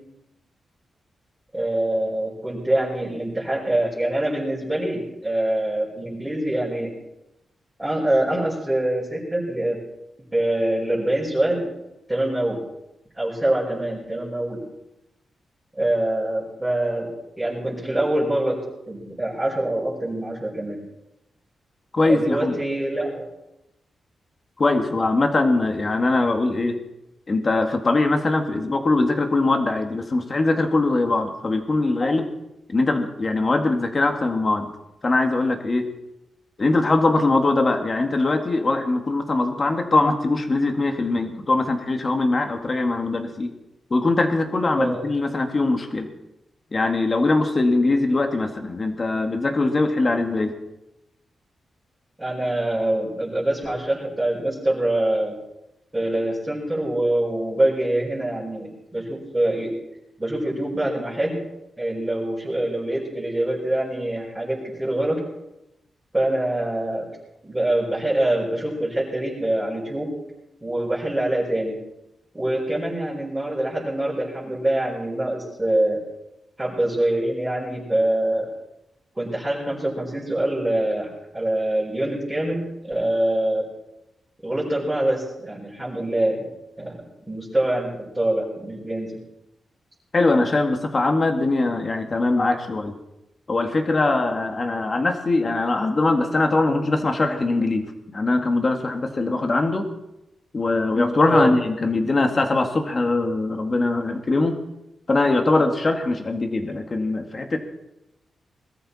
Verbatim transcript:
آه كنت يعني الامتحان، آه يعني انا بالنسبه لي آه الانجليزي يعني أن- آه، انقص سته ب أربعين سؤال تمام أوي، او سبعه كمان تمام أوي. آه ف يعني كنت في الاول بغلط عشرة او اكتر من عشرة كمان. آه، كويس يا عم. دلوقتي لا. كويس. هو عامة يعني أنا بقول إيه، أنت في الطبيعي مثلا في الأسبوع كله بتذاكر كل المواد عادي، بس مستحيل تذاكر كله زي بعض، فبيكون الغالب إن أنت بت- يعني مواد بتذاكرها أكتر من مواد. فأنا عايز أقول لك إيه، ان انت بتحاول تظبط الموضوع ده بقى. يعني انت دلوقتي واضح ان يكون مثلا مظبوط عندك، طبعا ما تسيبوش بنسبه مية في المية، تقعد مثلا تحل شوامل معاه او تراجع مع المدرسين، ويكون تركيزك كله على المادتين اللي اه مثلا فيهم مشكله. يعني لو جينا نبص للانجليزي دلوقتي مثلا، انت بتذاكره ازاي وتحل عليه ازاي؟ انا ببقى بسمع الشرح بتاع المستر آه، في السنتر، و- وباجي هنا يعني بشوف آه، بشوف يوتيوب بعد ما احل. آه، لو شو لو لقيت في الاجابات يعني حاجات كتير غلط، فانا ب- بح- بشوف الحته دي على اليوتيوب وبحل عليها تاني. وكمان يعني النهارده لحد النهارده الحمد لله يعني ناقص آه، حبه صغيرين يعني. فكنت حل خمسة وخمسين سؤال آه، على اليونت كامل. آه، غلطت اربعه بس يعني الحمد لله. آه، المستوى يعني في الطالع مش بينزل. حلو. انا شايف بصفه عامه الدنيا يعني تمام معاك شويه. هو الفكره، انا عن نفسي يعني انا هصدمك، بس انا طبعا ما كنتش بسمع شرح في الانجليزي. يعني انا كان مدرس واحد بس اللي باخد عنده، و- ويعتبر احنا اه هننام، كان بيدينا الساعه سبعة الصبح، آه، ربنا يكرمه. فانا يعتبر الشرح مش قد كده، لكن في حته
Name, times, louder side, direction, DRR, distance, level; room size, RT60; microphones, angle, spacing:
voice 1, 1.5-6.9 7.8-9.8 10.3-11.6 12.1-12.6 13.2-14.6 15.7-17.1 17.4-18.6 18.9-20.8 22.0-23.3 44.7-45.1 52.2-55.3 55.9-59.7 60.2-61.4 61.8-65.2 66.1-67.1 67.4-70.1 70.6-71.8 72.3-76.0 76.6-78.5 79.1-83.6 84.4-86.4 86.8-86.9 87.3-87.9 88.1-89.1 101.3-101.5, right 1 dB, 10° right, -7 dB, 5.6 m, -24 dB
voice 2, 21.9-22.6 24.6-26.8 27.3-32.3 32.7-34.7 35.0-35.9 36.6-43.5 43.9-46.1 46.7-50.6 90.1-93.0 93.5-99.9 100.5-104.6 105.1-107.6, left 2 dB, 35° left, 5 dB, 2.1 m, -21 dB
22.0 x 13.5 x 4.3 m, 0.91 s
cardioid pair, 95°, 0 cm